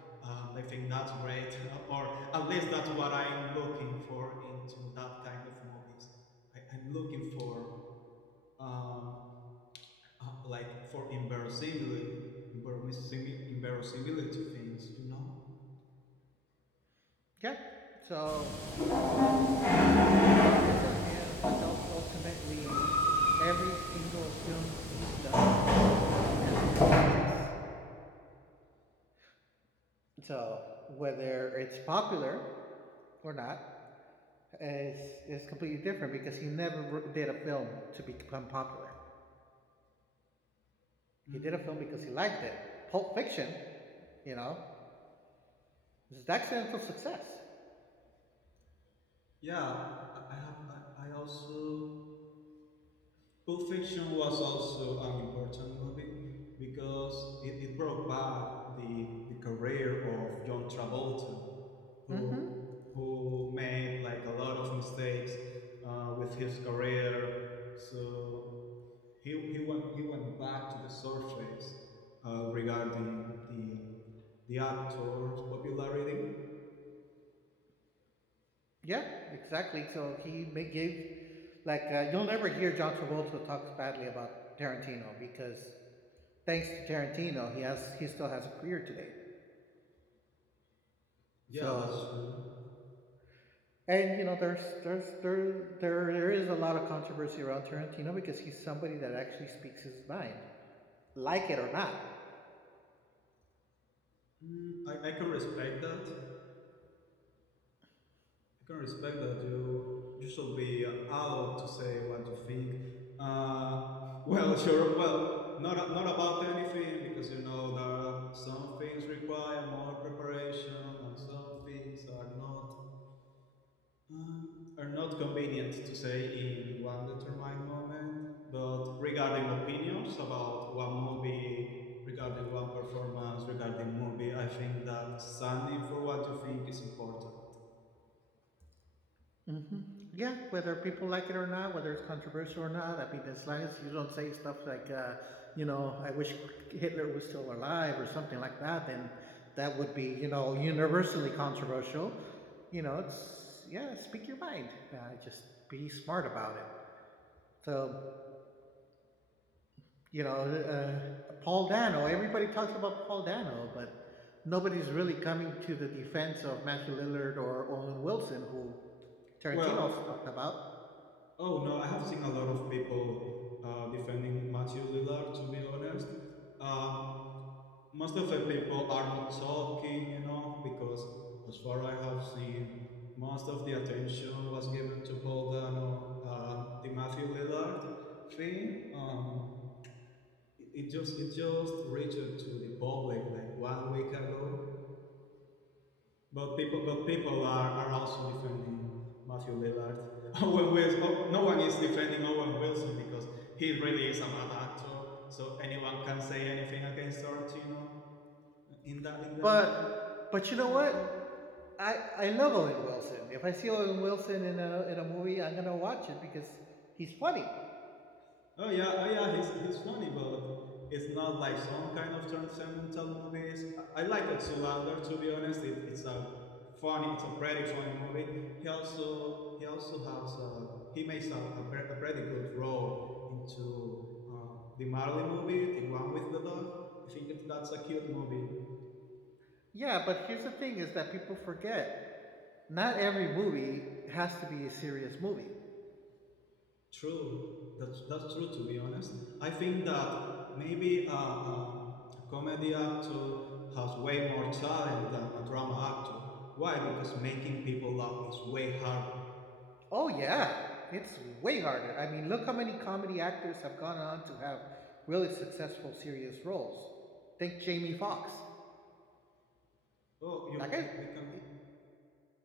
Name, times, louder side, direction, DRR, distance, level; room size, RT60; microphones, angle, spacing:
voice 1, 0.2-6.0 6.5-7.7 8.6-9.1 10.2-12.2 12.5-15.3 41.3-41.9 49.4-49.8 50.1-51.8 53.5-56.2 56.6-61.4 62.1-62.4 62.9-65.4 65.8-67.3 67.8-68.4 69.2-71.7 72.2-73.8 74.5-76.2 91.5-92.4 104.4-106.1 108.6-109.9 110.2-112.9 113.2-113.8 114.3-115.2 115.6-122.7 124.1-124.5 124.8-128.2 128.5-131.6 132.1-137.4 169.5-169.8 171.4-173.2 173.6-176.0 176.6-177.1 177.9-181.1 181.4-182.7 183.2-187.8 188.3-189.6 190.7-194.6 196.3-198.9 199.2-200.0 200.3-207.9 208.7-209.6 210.7-211.0 218.6-220.4 220.9-226.3 226.8-228.3 228.6-230.7 230.9-232.9 233.3-234.0 234.3-236.7 237.0-238.5 246.9-247.5 247.8-249.1 249.4-250.1 250.5-252.0 252.3-256.2 256.6-259.0 270.2-270.6 271.0-271.3, left 3 dB, 60° left, 2 dB, 1.1 m, -37 dB
voice 2, 18.0-18.5 19.2-19.3 20.5-22.9 23.4-25.5 26.4-27.5 29.2-29.3 30.2-30.6 30.9-32.4 33.2-33.6 34.6-38.9 41.3-42.5 42.9-43.5 44.3-44.6 46.1-47.4 62.1-62.5 78.8-84.3 84.6-85.7 86.5-89.1 91.6-92.1 93.9-100.4 101.2-101.9 139.5-139.8 140.1-152.4 152.7-155.4 155.7-156.6 157.6-157.9 160.1-161.1 161.4-163.9 164.4-168.7 169.4-169.9 170.3-170.5 209.4-209.8 210.3-211.0 211.8-216.6 217.0-217.5 239.7-241.9 242.7-245.5 259.9-260.6 260.9-266.9 267.4-268.4 270.6-270.9 271.3-271.4, right 1 dB, 10° right, 5 dB, 0.5 m, -36 dB
sound 1, 18.3-27.0, left 1 dB, 10° left, 1.5 m, -28 dB
8.9 x 5.9 x 4.4 m, 2.5 s
cardioid pair, 90°, 20 cm